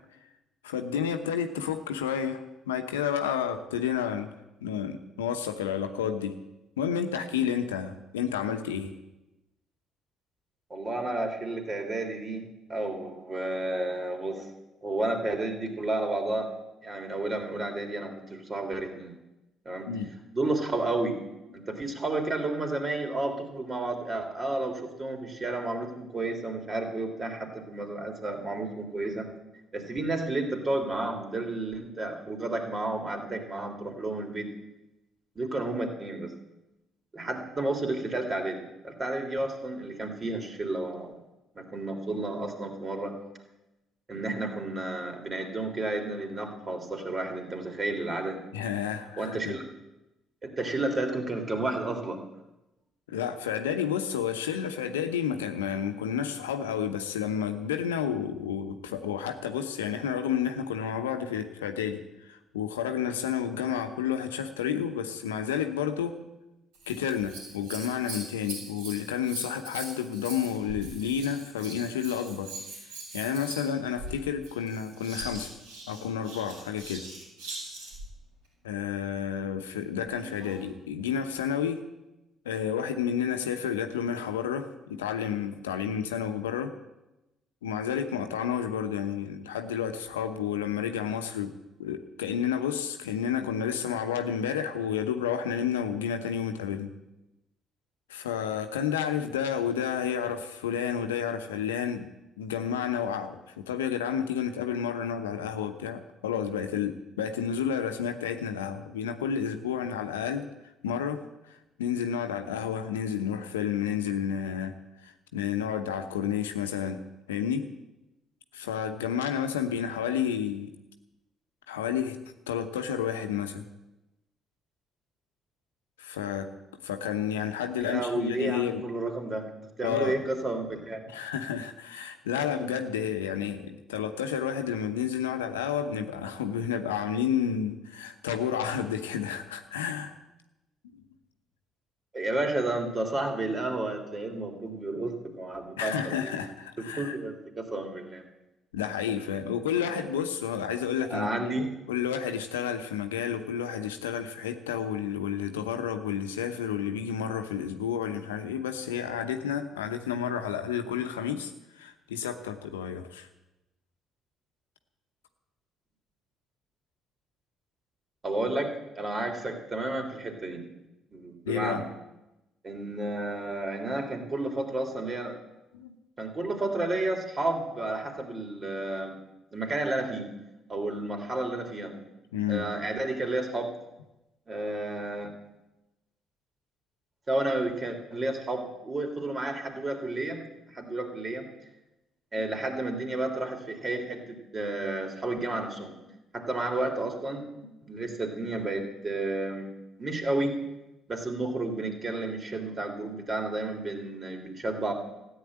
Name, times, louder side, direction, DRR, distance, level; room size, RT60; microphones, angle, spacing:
voice 1, 0.6-2.4 2.7-4.3 4.6-6.4 6.8-8.9 19.9-20.1 48.5-49.6 53.1-62.0 62.3-66.1 66.9-72.5 72.9-75.5 75.9-77.0 78.6-81.8 82.4-86.7 87.6-91.5 91.8-96.9 98.1-102.1 102.4-110.5 110.8-111.2 111.8-114.7 115.0-117.0 117.3-117.7 118.5-120.7 121.7-122.2 122.5-123.6 126.0-126.5 126.8-128.8 129.8-130.2 131.1-140.1 140.9-141.0 145.8-147.2 148.7-161.5 161.8-163.3 171.4-171.8 175.7-176.0 182.3-182.7 197.6-197.7, left 8 dB, 85° left, 8 dB, 0.9 m, -31 dB
voice 2, 10.7-14.5 14.8-16.5 16.8-19.1 19.7-19.9 20.3-21.2 21.5-29.3 29.7-34.5 35.4-36.3 37.1-41.1 41.6-43.2 44.1-48.4 49.2-49.6 50.4-52.2 127.8-129.5 129.8-131.0 142.1-146.4 146.8-148.2 151.1-151.7 168.2-170.6 171.1-171.8 172.6-175.3 176.2-179.2 179.5-180.3 180.7-182.0 182.5-183.7 184.5-185.3 187.3-190.4 190.7-191.5 192.3-195.9 196.3-197.4 197.9-199.7 200.0-200.6 201.1-204.9, right 2 dB, 35° right, 4 dB, 3.5 m, -31 dB
Scissors, 66.7-78.1 80.0-80.7 81.4-81.5, right 2 dB, 80° right, 7.2 m, -42 dB
14.0 x 9.1 x 8.7 m, 0.96 s
hypercardioid pair, 50°, 0 cm